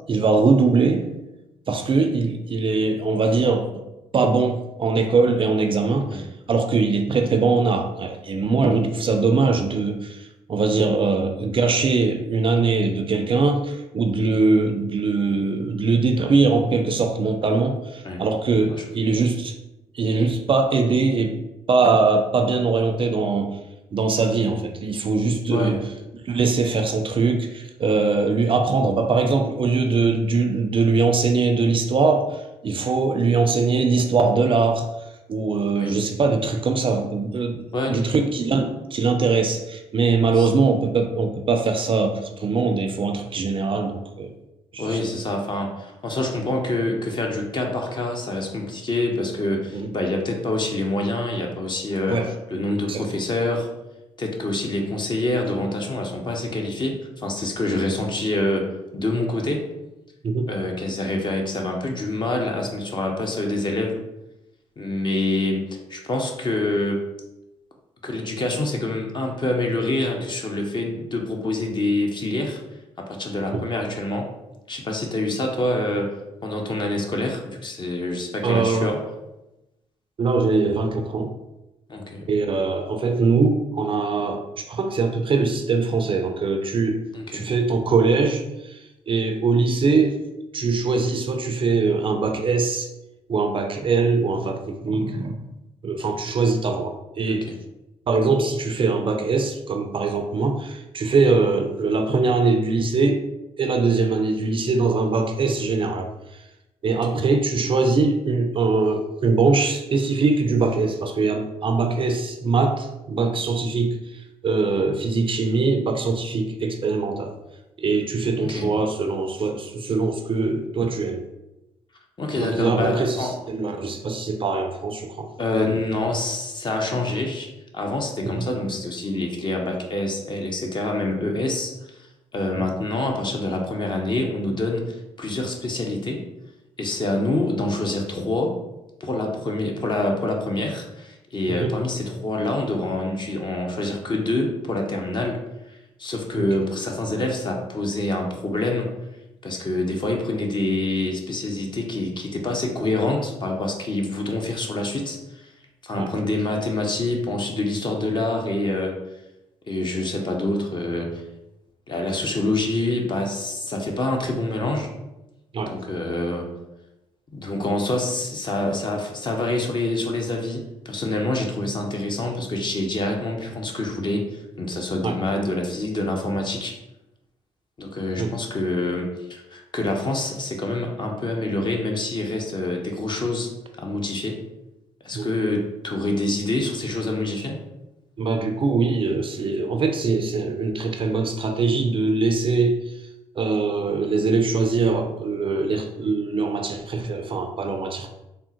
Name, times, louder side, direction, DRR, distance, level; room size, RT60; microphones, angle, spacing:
voice 1, 0.1-1.2 1.7-3.7 4.1-19.5 19.9-21.4 21.7-23.6 23.9-25.8 26.3-34.9 35.3-44.3 44.7-45.0 49.7-49.9 52.1-52.3 52.9-53.0 60.2-60.5 73.5-73.7 78.4-78.9 80.2-81.3 82.3-87.0 87.3-88.8 89.1-90.2 90.5-92.9 93.3-95.4 95.8-97.5 98.1-103.2 103.6-106.1 106.8-114.0 114.4-117.3 117.8-121.2 122.4-125.3 128.2-128.5 141.6-141.7 146.4-146.5 155.9-156.1 165.5-165.8 175.0-175.2 178.2-178.3 185.1-185.3 188.2-192.8 193.4-198.1, right 4 dB, 40° right, 6 dB, 0.4 m, -22 dB
voice 2, 37.7-38.2 40.4-40.5 44.8-53.7 54.2-59.7 60.5-64.0 64.8-65.6 65.9-67.0 68.0-72.6 73.0-74.3 74.7-76.2 76.4-79.0 81.9-82.3 87.1-87.4 96.0-96.1 97.3-97.4 118.4-118.7 122.2-123.3 125.4-127.5 127.7-131.7 132.3-136.2 136.8-138.5 139.0-145.4 146.0-148.9 149.4-155.5 155.8-159.0 159.7-161.2 161.9-164.9 165.7-166.5 167.3-176.7 177.8-183.5 183.8-184.4 185.0-187.6, left 2 dB, 35° left, 2 dB, 0.7 m, -26 dB
3.5 x 2.0 x 2.8 m, 0.95 s
supercardioid pair, 50°, 13 cm